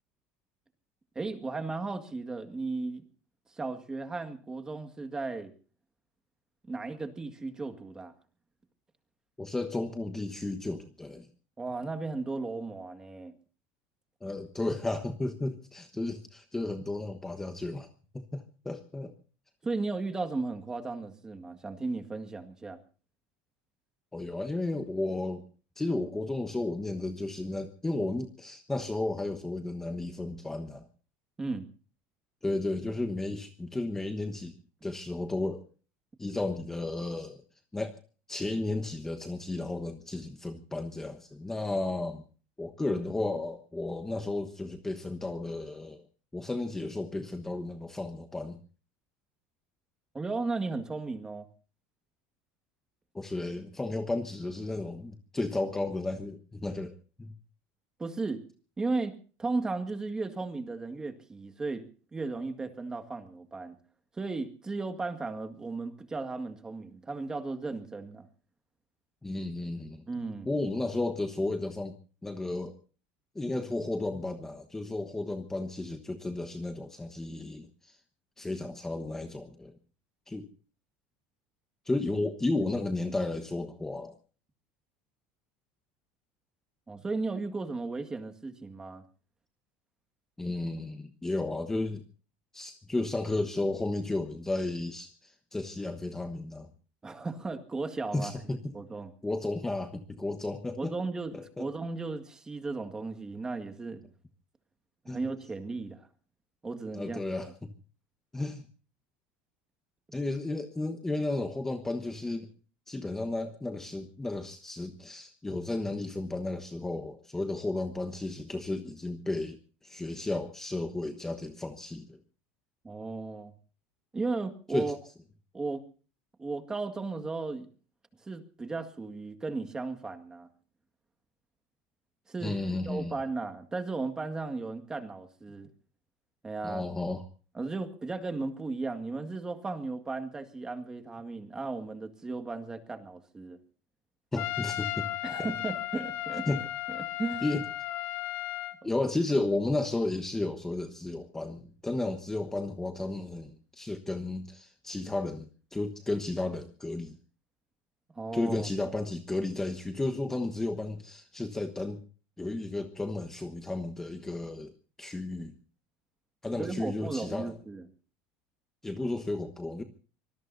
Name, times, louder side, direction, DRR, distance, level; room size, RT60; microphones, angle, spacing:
voice 1, 1.2-3.0 3.5-5.5 6.7-8.1 11.6-13.3 19.6-22.8 31.4-31.7 50.1-51.5 58.0-58.4 58.8-61.9 62.1-63.8 64.2-68.3 70.1-70.5 86.9-89.0 97.0-98.3 98.7-99.1 100.8-104.0 105.0-106.1 106.6-107.2 122.8-123.5 124.1-125.0 125.5-125.8 126.4-127.7 128.2-130.5 132.3-132.6 132.9-135.7 136.4-136.8 137.6-143.6 145.2-146.5 146.9-147.4 158.2-158.7 166.6-167.8, right 3 dB, 15° right, 6 dB, 1.9 m, -35 dB
voice 2, 9.4-11.3 14.2-19.1 24.1-25.4 25.8-30.8 32.4-34.5 34.8-35.6 36.2-37.4 37.7-38.0 38.3-42.2 42.6-46.1 46.3-48.6 53.1-57.3 69.2-70.0 70.4-71.9 72.2-72.8 73.3-78.0 78.4-79.8 80.3-80.5 81.8-84.2 90.4-92.0 92.5-96.7 98.1-98.7 99.2-101.0 101.3-101.7 105.1-105.2 106.9-107.7 108.3-108.6 110.1-112.5 112.9-122.2 124.7-124.9 132.4-133.2 136.6-137.2 144.3-145.1 145.4-145.5 146.5-146.6 147.4-147.6 148.8-157.2 158.3-162.0 162.4-164.7 165.0-165.6 166.4-167.6 168.8-169.8, left 2 dB, 10° left, 7 dB, 1.2 m, -33 dB
Trumpet, 144.4-148.8, left 14 dB, 55° left, 3.0 m, -35 dB
25.0 x 20.0 x 2.7 m, 0.39 s
supercardioid pair, 145°, 5 cm